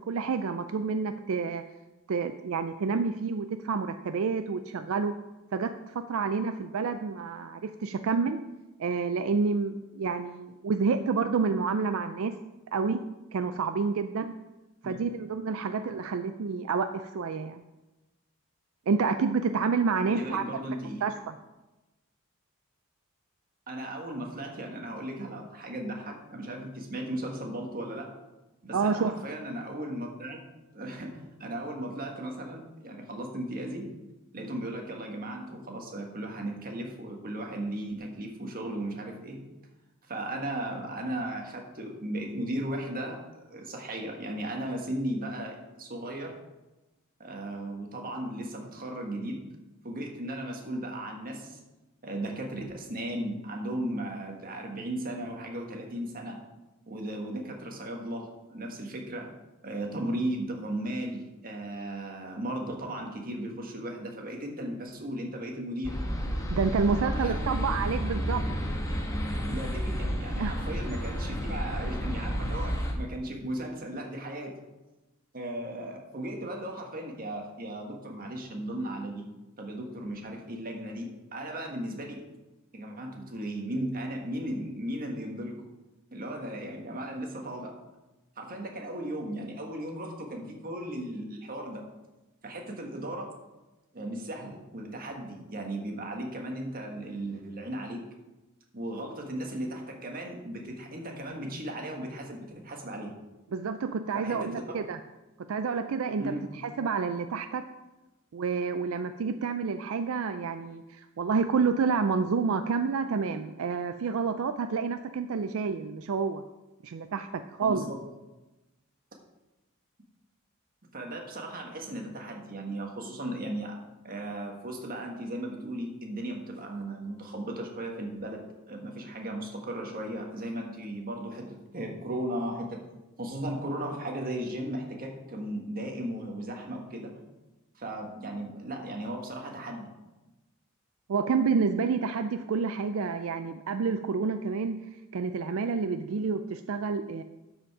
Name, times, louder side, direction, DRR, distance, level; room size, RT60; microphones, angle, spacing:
voice 1, 0.1-1.6 2.1-5.1 5.5-8.4 8.8-12.3 12.7-13.0 13.3-14.3 14.8-17.6 18.9-20.4 21.0-21.3 28.7-29.1 66.5-68.5 70.4-70.5 103.5-105.0 105.5-106.3 106.6-107.6 108.3-116.4 116.8-117.9 141.1-144.8 145.1-147.2, right 5 dB, 75° right, 9 dB, 0.4 m, -29 dB
voice 2, 20.1-21.0 23.7-28.1 28.6-30.4 30.7-33.9 34.3-39.4 40.1-46.3 47.2-49.4 49.8-51.6 52.0-56.4 56.9-59.3 59.6-66.0 66.8-67.8 69.5-74.5 75.3-79.3 79.6-82.2 82.7-85.6 86.1-87.7 88.4-91.8 92.4-93.3 93.9-98.0 98.7-103.1 104.1-104.6 106.2-106.4 117.6-118.0 120.9-123.8 124.0-128.4 128.7-131.5 131.7-132.8 133.2-137.1 137.8-139.9, right 1 dB, 45° right, 2 dB, 1.6 m, -36 dB
sound 1, 65.8-72.9, equal, 15° left, 1.2 m, -31 dB
12.5 x 5.1 x 4.8 m, 1.1 s
head